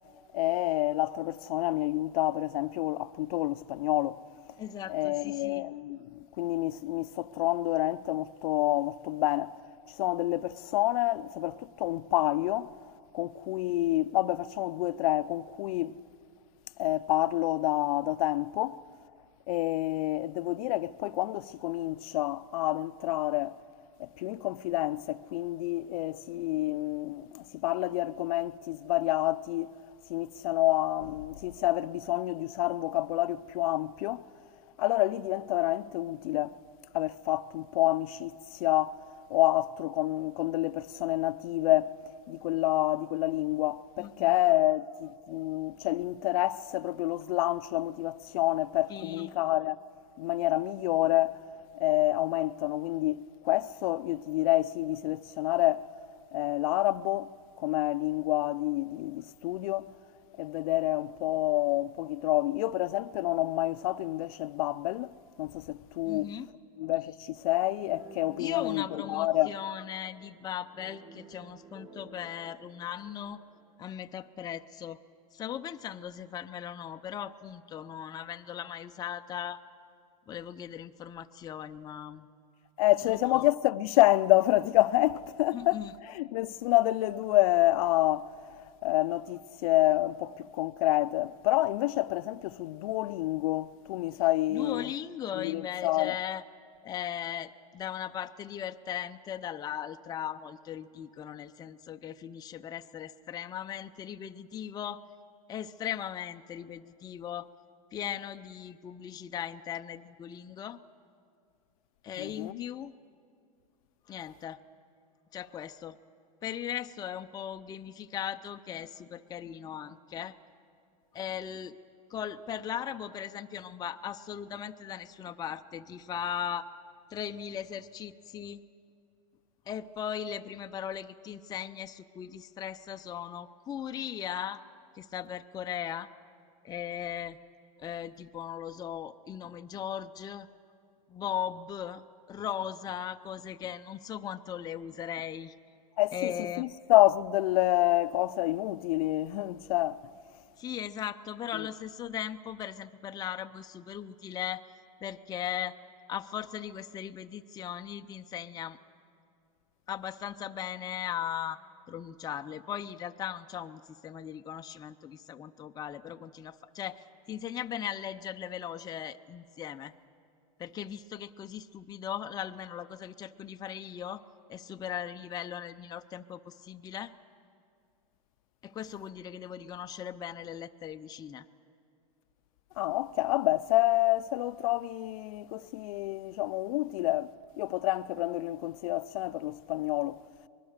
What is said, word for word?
e l'altra persona mi aiuta per esempio col- appunto con lo spagnolo. Esatto, sì, sì. E quindi mi, mi sto trovando veramente molto, molto bene. Ci sono delle persone, soprattutto un paio, con cui, vabbè, facciamo due o tre, con cui eh, parlo da, da tempo e devo dire che poi quando si comincia ad entrare eh, più in confidenza e quindi eh, si, mh, si parla di argomenti svariati, si iniziano a, si inizia ad aver bisogno di usare un vocabolario più ampio, allora lì diventa veramente utile aver fatto un po' amicizia o altro con, con delle persone native di quella, di quella lingua, perché ti- mh, c'è l'interesse, proprio lo slancio, la motivazione per Sì. comunicare in maniera migliore eh, aumentano. Quindi questo io ti direi sì, di selezionare eh, l'arabo come lingua di, di- di studio e vedere un po', un po' chi trovi. Io per esempio non ho mai usato invece Babbel, non so se tu Mhm. invece ci sei e che Io ho opinione mi una puoi dare. promozione di Babbel che c'è uno sconto per un anno a metà prezzo. Stavo pensando se farmela o no, però appunto non avendola mai usata, volevo chiedere informazioni, ma Eh, ce le non siamo so. chieste a vicenda praticamente. Mm-mm. Nessuna delle due ha eh, notizie un po' più concrete. Però invece, per esempio, su Duolingo tu mi sai Duolingo indirizzare. invece è da una parte divertente, dall'altra molto ridicolo, nel senso che finisce per essere estremamente ripetitivo, estremamente ripetitivo, pieno di pubblicità interne di Duolingo e in Mhm. più niente, c'è questo. Per il resto è un po' gamificato che è super carino anche. E il- col- per l'arabo, per esempio, non va assolutamente da nessuna parte. Ti fa tremila esercizi e poi le prime parole che ti insegna e su cui ti stressa sono Curia, che sta per Corea, e eh, tipo, non lo so, il nome George, Bob, Rosa, cose che non so quanto le userei. Eh sì, si E fissa su delle cose inutili, cioè. sì, esatto, però allo stesso tempo, per esempio per l'arabo è super utile perché a forza di queste ripetizioni ti insegna abbastanza bene a pronunciarle. Poi in realtà non c'ha un sistema di riconoscimento chissà quanto vocale, però continua a fare, cioè ti insegna bene a leggerle veloce insieme. Perché visto che è così stupido, almeno la cosa che cerco di fare io è superare il livello nel minor tempo possibile. E questo vuol dire che devo riconoscere bene le lettere vicine. Ah, ok, vabbè, se, se lo trovi così, diciamo, utile, io potrei anche prenderlo in considerazione per lo spagnolo.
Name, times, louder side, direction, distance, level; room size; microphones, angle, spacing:
voice 1, 0.3-4.2 4.9-9.5 9.9-12.7 13.1-16.0 16.8-18.8 19.5-23.6 24.0-29.8 30.1-34.2 34.8-36.5 36.9-39.0 39.3-42.0 42.3-49.8 50.2-51.4 51.7-55.9 56.3-57.3 57.6-59.9 60.4-65.1 65.4-66.3 66.8-69.5 82.8-85.8 86.1-88.3 88.6-94.9 95.3-96.2 112.2-112.6 146.0-150.1 151.5-151.7 182.8-187.3 187.6-190.2, left 17 dB, 65° left, 0.6 m, -28 dB
voice 2, 4.6-5.7 44.0-44.3 48.9-49.3 66.0-66.5 68.4-73.4 73.8-75.0 75.3-79.6 80.3-82.3 83.1-83.5 85.5-85.9 94.5-96.4 96.8-105.0 105.5-107.5 107.9-110.8 112.0-112.9 114.1-114.6 115.3-116.0 116.4-120.4 121.1-121.8 122.1-126.7 127.1-128.6 129.7-134.6 134.9-136.1 136.6-137.4 137.8-140.5 141.1-145.6 146.1-146.7 150.6-154.6 155.0-155.8 156.1-158.8 159.9-161.6 161.9-169.9 170.6-174.2 174.5-177.1 178.6-181.5, left 10 dB, 20° left, 0.5 m, -38 dB
sound 1, 67.9-73.6, right 3 dB, 20° right, 5.2 m, -52 dB
24.5 x 21.0 x 6.6 m
supercardioid pair, 130°, 20 cm